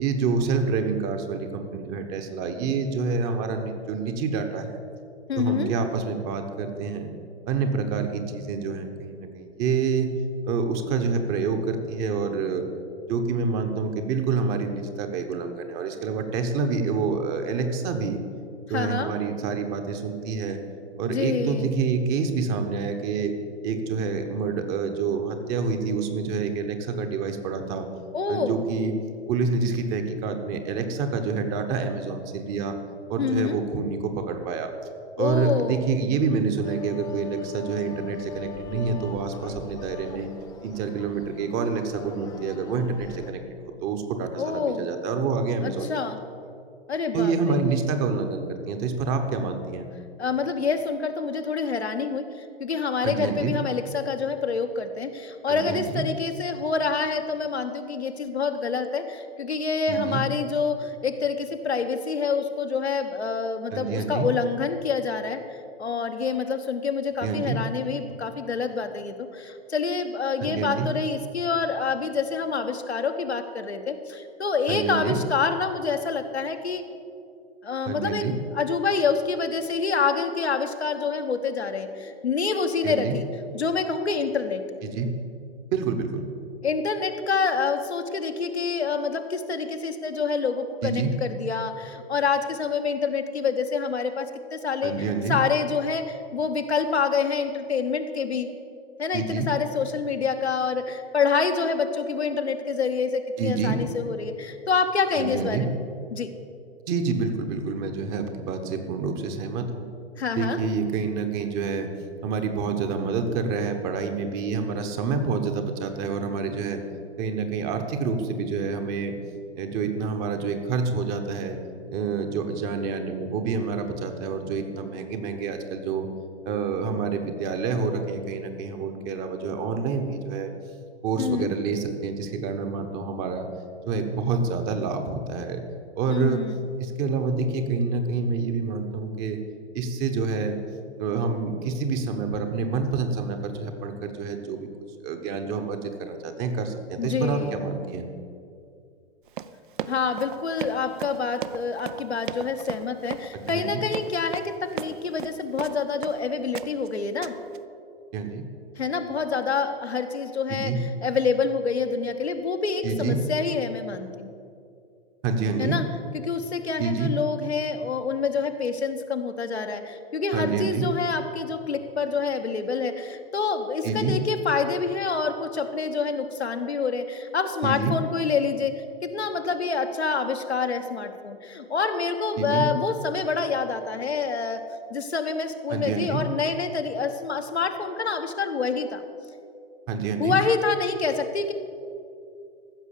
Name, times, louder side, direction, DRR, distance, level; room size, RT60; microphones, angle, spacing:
voice 1, 0.0-4.8 5.4-7.1 7.5-10.1 10.4-12.6 13.1-18.2 18.7-20.6 21.0-23.3 23.6-27.9 28.3-28.9 29.3-32.7 33.1-34.7 35.2-40.3 40.6-45.9 47.1-49.9 53.0-53.5 55.5-56.0 59.9-60.2 63.7-64.3 67.2-67.6 70.4-70.9 74.7-75.2 77.9-78.3 82.8-83.1 84.8-85.1 85.6-86.2 90.8-91.1 94.8-95.4 99.1-99.5 103.4-103.8 105.2-105.6 106.9-109.9 110.4-111.9 112.2-116.8 117.2-119.2 119.6-121.6 121.9-126.1 126.4-130.5 131.0-133.5 133.8-135.6 136.0-136.4 136.8-139.4 139.7-140.6 141.0-144.7 145.0-148.1 153.3-153.8 158.1-158.5 160.5-160.8 162.8-163.2 165.2-165.8 166.8-167.1 170.3-170.9 173.8-174.1 177.6-177.9 182.4-182.7 185.7-186.2 189.9-190.4, right 5 dB, 30° right, 7 dB, 1.1 m, -27 dB
voice 2, 5.3-5.7 18.7-19.1 21.0-21.7 28.1-28.6 33.2-33.6 35.2-35.8 44.4-44.9 45.6-46.2 46.9-47.6 50.2-76.8 77.6-83.2 83.5-84.6 86.6-98.5 99.0-105.8 106.1-106.3 110.2-110.6 131.2-131.5 136.1-136.6 147.0-147.6 149.9-157.3 158.8-164.3 165.6-165.9 166.1-184.6 184.9-189.0 190.2-191.5, left 5 dB, 75° left, 6 dB, 1.1 m, -27 dB
sound 1, 36.6-43.3, left 7 dB, 10° left, 0.4 m, -41 dB
Run, 149.3-156.2 156.5-156.9 157.2-157.6, right 9 dB, 50° right, 0.5 m, -36 dB
15.0 x 6.4 x 7.1 m, 2.4 s
figure-of-eight pair, 110°, 33 cm